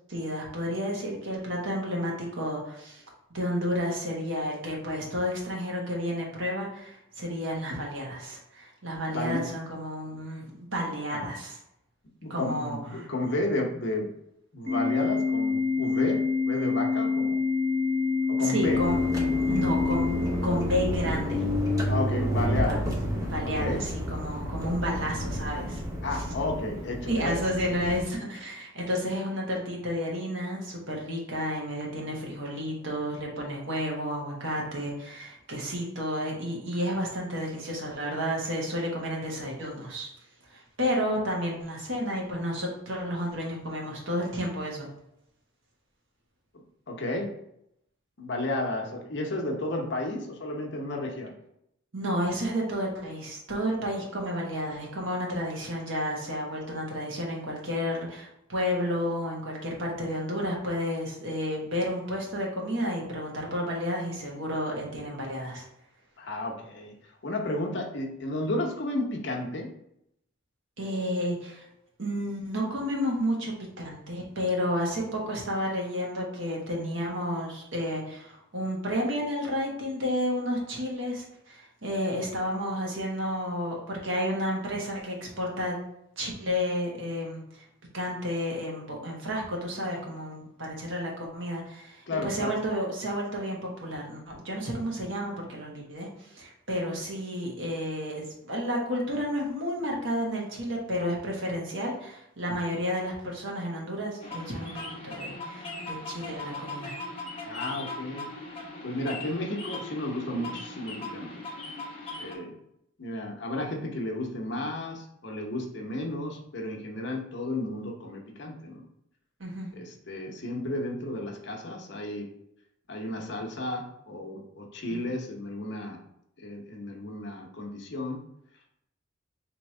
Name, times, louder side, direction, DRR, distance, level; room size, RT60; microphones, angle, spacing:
voice 1, 0.1-3.0 3.3-11.6 12.3-13.1 18.4-19.0 19.4-21.4 22.7-22.8 23.2-25.8 26.1-26.2 27.1-40.1 40.5-44.9 51.9-65.7 70.8-71.6 72.0-85.8 86.2-87.6 87.9-107.0 119.4-119.7 124.9-125.0, equal, 75° right, -2 dB, 1.2 m, -31 dB
voice 2, 12.2-14.1 14.5-17.4 18.3-18.8 21.9-22.8 23.4-23.8 26.0-27.3 46.5-47.4 48.2-51.3 66.2-66.9 67.2-69.7 92.1-92.6 107.4-108.2 108.8-111.3 112.2-112.6 113.0-118.8 119.7-122.3 122.9-126.0 126.4-128.2, left 1 dB, 60° left, 1 dB, 0.8 m, -32 dB
Organ, 14.7-20.7, left 4 dB, 30° right, 1.0 m, -26 dB
sound 1, 18.6-28.0, equal, 15° right, 0.6 m, -30 dB
sound 2, 104.2-112.3, left 2 dB, 30° left, 0.8 m, -39 dB
3.5 x 3.0 x 4.2 m, 0.78 s
head